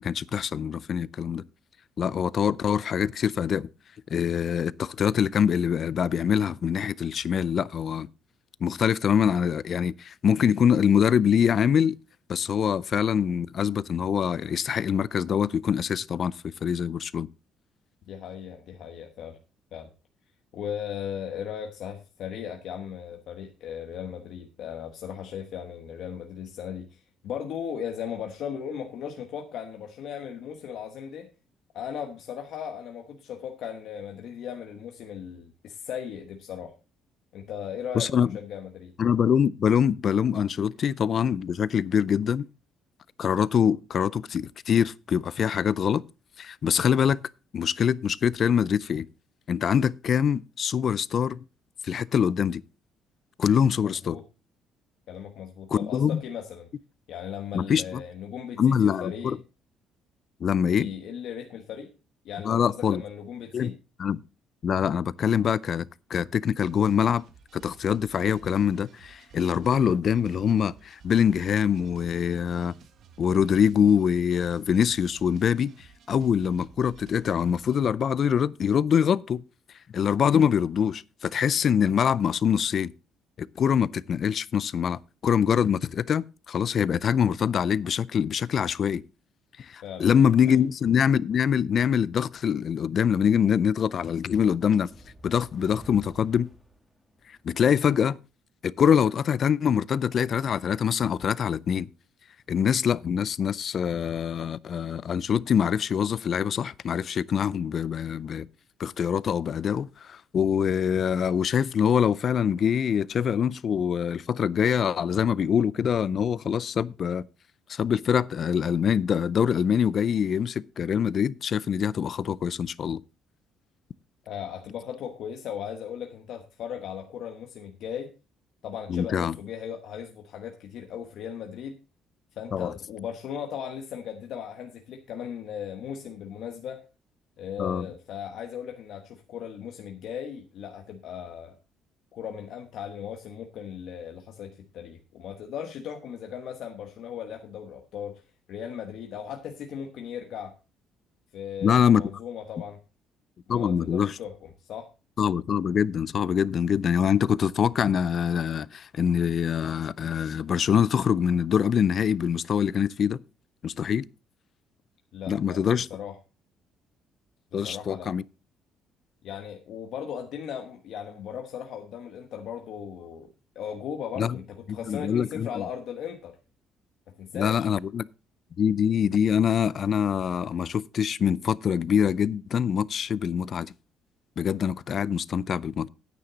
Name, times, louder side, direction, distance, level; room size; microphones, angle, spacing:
voice 1, 0.0-1.4 2.0-3.7 4.1-8.1 8.6-12.0 12.3-17.3 37.9-38.3 39.0-42.5 43.2-46.0 46.4-47.2 47.5-49.1 49.5-51.4 51.8-52.6 53.4-54.2 55.7-56.2 57.5-58.0 58.6-59.4 60.4-60.9 62.4-63.0 63.5-63.7 64.0-64.2 64.6-67.2 67.5-72.7 73.2-79.4 79.9-82.9 83.4-89.0 89.6-94.9 95.2-96.5 97.4-98.2 98.6-101.9 102.5-108.5 108.8-117.2 117.7-123.0 128.9-129.3 132.5-132.7 137.6-137.9 151.6-152.0 153.5-154.2 155.2-163.2 163.6-164.1 165.3-165.9 167.5-168.2 174.2-174.4 174.7-175.6 177.3-178.0 178.6-183.7 184.4-185.9, left 8 dB, 50° left, 0.4 m, -24 dB
voice 2, 18.1-19.4 19.7-19.9 20.5-31.3 31.7-36.7 37.3-38.9 53.8-54.2 55.1-56.7 57.1-58.7 59.0-59.4 60.7-61.9 62.2-63.8 89.8-90.1 90.5-90.6 124.3-128.1 128.6-131.8 132.3-136.8 137.4-141.5 142.1-148.2 148.5-150.5 151.3-152.8 153.5-154.9 165.1-166.2 167.5-168.1 169.2-176.4 177.2-177.7, left 8 dB, 70° left, 1.2 m, -37 dB
sound 1, 66.6-77.8, right 7 dB, 60° right, 1.4 m, -53 dB
Fireball Woosh Pass fast, 94.8-97.5, equal, ahead, 1.7 m, -48 dB
9.8 x 9.3 x 4.0 m
cardioid pair, 110°, 0 cm